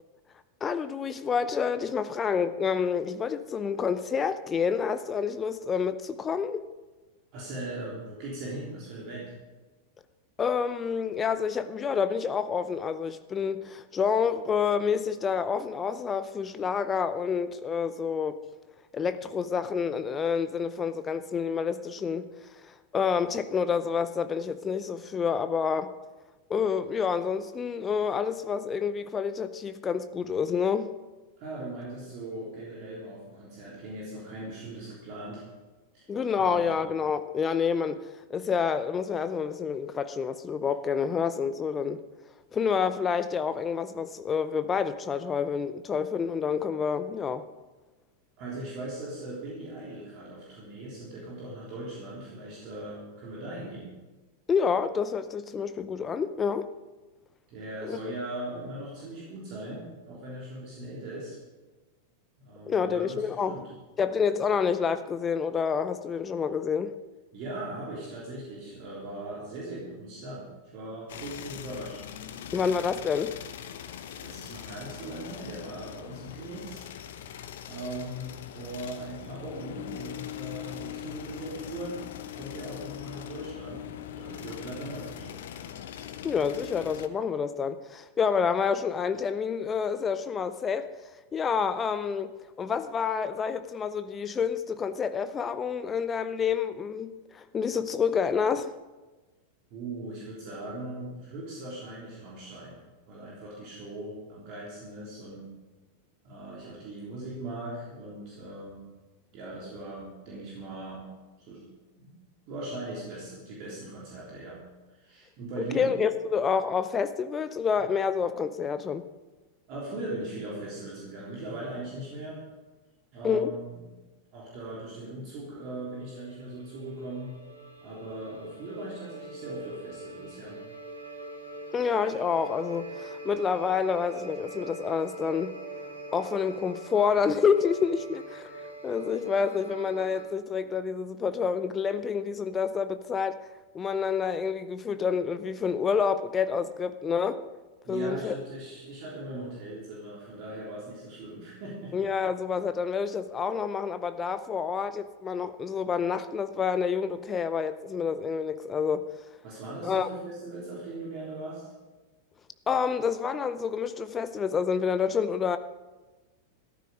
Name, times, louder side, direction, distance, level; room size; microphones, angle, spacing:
voice 1, 0.6-6.6 10.4-18.4 18.9-25.9 26.5-30.9 36.1-42.0 42.5-47.5 54.5-56.7 57.8-58.0 62.7-63.6 64.0-66.9 72.5-73.4 86.2-90.9 91.3-92.3 92.6-98.7 115.6-119.1 123.2-123.5 131.7-135.6 136.1-138.5 138.8-143.4 143.7-147.4 147.9-148.4 151.9-159.1 159.8-160.1 162.7-165.6, left 6 dB, 20° left, 0.6 m, -28 dB
voice 2, 7.3-9.3 31.4-35.4 35.9-36.1 36.4-36.9 48.4-53.9 57.5-61.4 62.4-63.7 67.3-70.5 70.7-72.0 74.2-76.9 77.6-82.0 82.3-83.8 84.2-85.5 99.7-102.8 103.1-105.5 106.2-108.8 109.3-111.0 111.4-111.6 112.0-112.1 112.5-114.6 114.9-115.9 119.7-122.4 123.1-123.8 124.3-127.3 127.8-130.6 147.8-151.9 159.4-161.6, right 1 dB, 40° right, 3.4 m, -39 dB
sound 1, 71.1-87.1, left 10 dB, 55° left, 0.9 m, -41 dB
sound 2, 125.9-140.2, right 2 dB, 90° right, 2.9 m, -43 dB
14.0 x 12.5 x 5.1 m
figure-of-eight pair, 90°, 0 cm